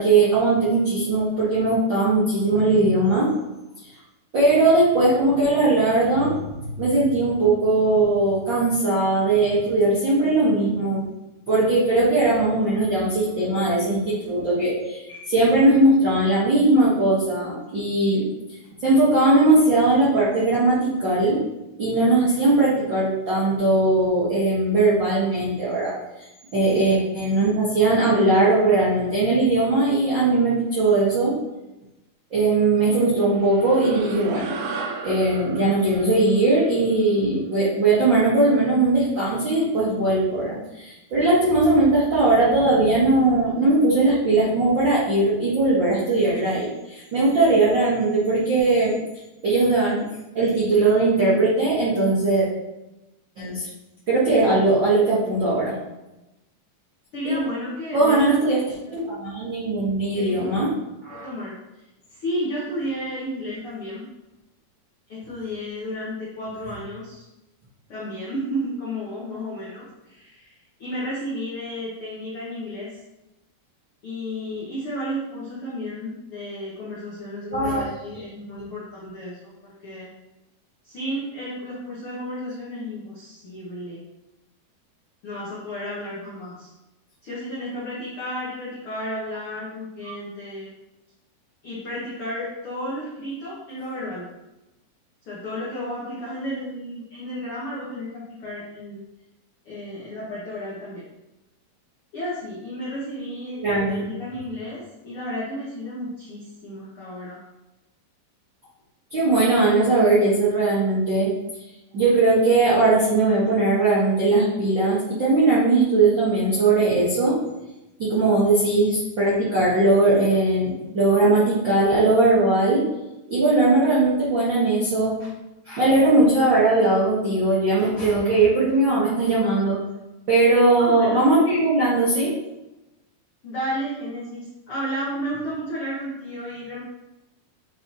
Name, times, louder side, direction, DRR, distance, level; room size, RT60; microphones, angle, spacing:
voice 1, 0.0-3.3 3.8-3.9 4.3-11.0 11.5-18.2 18.8-21.4 21.8-31.4 32.3-34.5 35.0-49.0 49.4-50.0 50.3-52.5 53.4-53.7 54.1-55.7 57.2-57.4 57.9-60.7 61.0-61.2 77.5-77.8 90.0-90.2 103.6-104.1 109.1-111.3 111.9-117.4 118.0-122.8 123.3-125.3 125.6-129.8 130.3-132.3, right 2 dB, 75° right, -8 dB, 1.0 m, -19 dB
sound 1, 33.2-37.9, right 4 dB, 90° right, 2.7 m, -35 dB
voice 2, 57.1-58.3 58.7-58.9 60.1-60.5 61.1-61.5 62.1-64.1 65.1-67.2 67.9-73.0 74.0-80.1 80.8-84.0 85.2-86.7 87.2-90.7 91.6-94.3 95.2-99.0 99.6-101.0 102.1-107.4 130.8-131.2 133.4-136.8, equal, 80° left, -7 dB, 1.2 m, -32 dB
8.9 x 4.4 x 2.9 m, 0.99 s
omnidirectional pair, 4.5 m